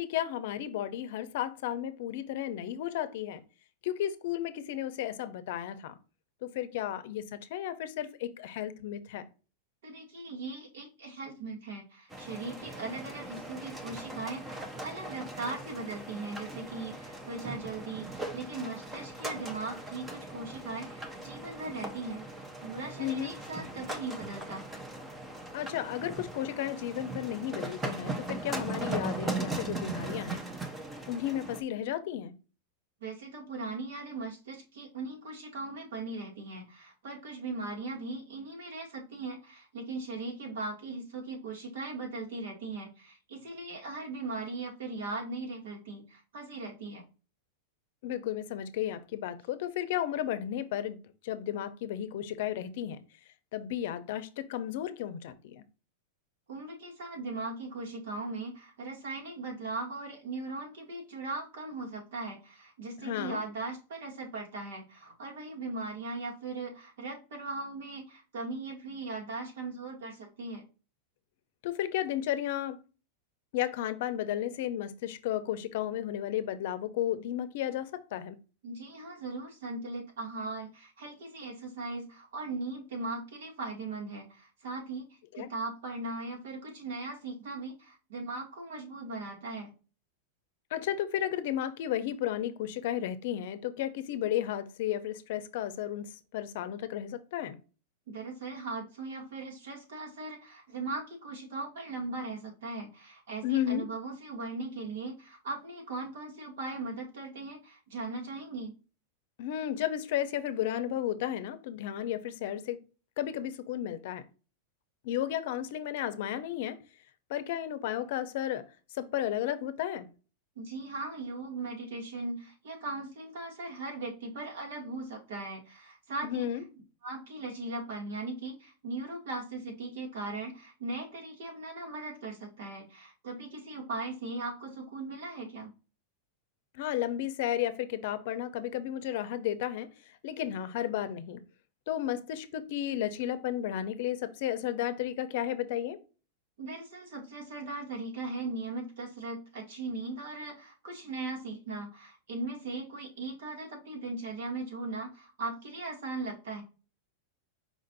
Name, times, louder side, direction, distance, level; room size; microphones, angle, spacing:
voice 1, 0.0-3.4 3.8-5.9 6.4-9.3 23.0-23.3 25.5-30.4 31.1-32.3 48.0-51.0 51.2-53.0 53.5-55.6 63.0-63.4 71.6-72.8 73.5-78.4 85.3-85.5 90.7-97.6 103.4-103.8 109.4-112.8 113.2-114.2 115.0-116.8 117.3-118.6 118.9-120.1 126.2-126.6 136.7-141.4 141.9-146.0, left 11 dB, 60° left, 0.6 m, -33 dB
voice 2, 9.8-24.6 33.0-47.1 56.5-70.6 78.6-85.1 85.3-89.7 98.1-108.7 120.6-126.5 127.0-135.7 146.6-156.6, right 3 dB, 80° right, 2.0 m, -39 dB
sound 1, 12.1-31.6, right 2 dB, 10° right, 0.6 m, -39 dB
4.9 x 2.6 x 3.9 m
supercardioid pair, 160°, 0 cm